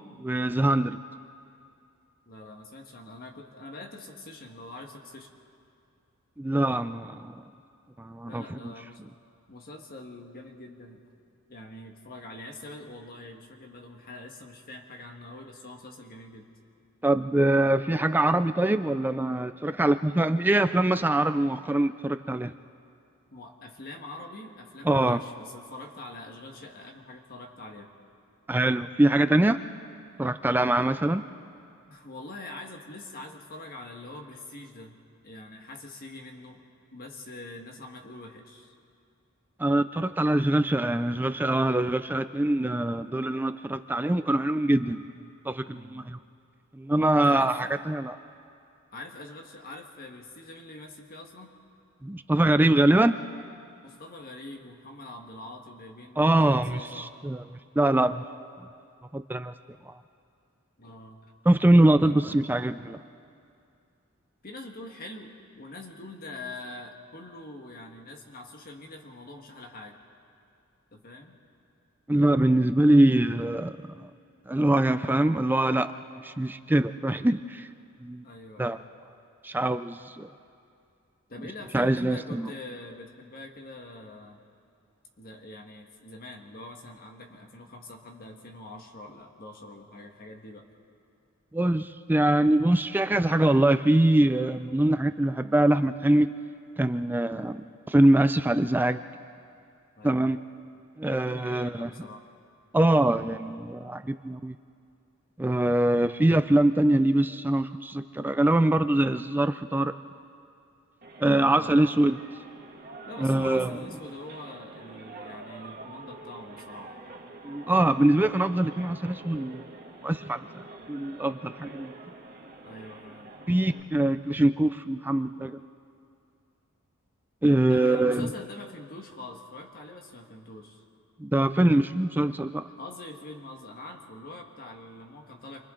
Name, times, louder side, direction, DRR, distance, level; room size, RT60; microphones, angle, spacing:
voice 1, 0.2-1.0 6.4-7.3 8.0-8.7 17.0-22.5 24.8-25.2 28.5-29.6 30.2-31.2 39.6-46.2 46.7-48.2 52.0-53.1 56.2-58.2 59.1-59.5 59.9-60.0 61.5-63.0 72.1-73.7 74.5-75.9 76.2-77.7 78.0-78.2 78.6-78.8 79.4-80.3 81.7-82.5 91.5-96.3 96.8-99.0 100.0-100.4 101.0-101.9 102.7-104.6 105.4-109.9 111.2-112.2 113.2-113.8 117.4-119.6 120.0-121.9 123.5-125.6 127.4-128.3 131.2-132.6, right 1 dB, 10° right, 10 dB, 0.4 m, -23 dB
voice 2, 2.3-5.3 8.2-9.0 9.5-11.0 11.5-16.5 23.3-27.9 31.0-31.1 31.9-35.0 35.2-36.6 36.9-38.7 45.6-46.2 47.1-47.6 48.9-51.5 53.8-57.1 60.8-61.2 62.0-62.5 64.4-70.0 70.9-71.4 78.2-78.9 81.3-84.4 85.2-90.7 97.3-97.6 100.0-100.2 101.2-102.2 106.0-106.2 111.4-111.9 113.1-117.0 122.6-123.3 127.7-130.8 132.8-135.7, left 2 dB, 45° left, 3 dB, 1.6 m, -44 dB
sound 1, 111.0-123.8, right 2 dB, 45° right, 2.0 m, -46 dB
29.0 x 24.5 x 3.8 m, 2.4 s
head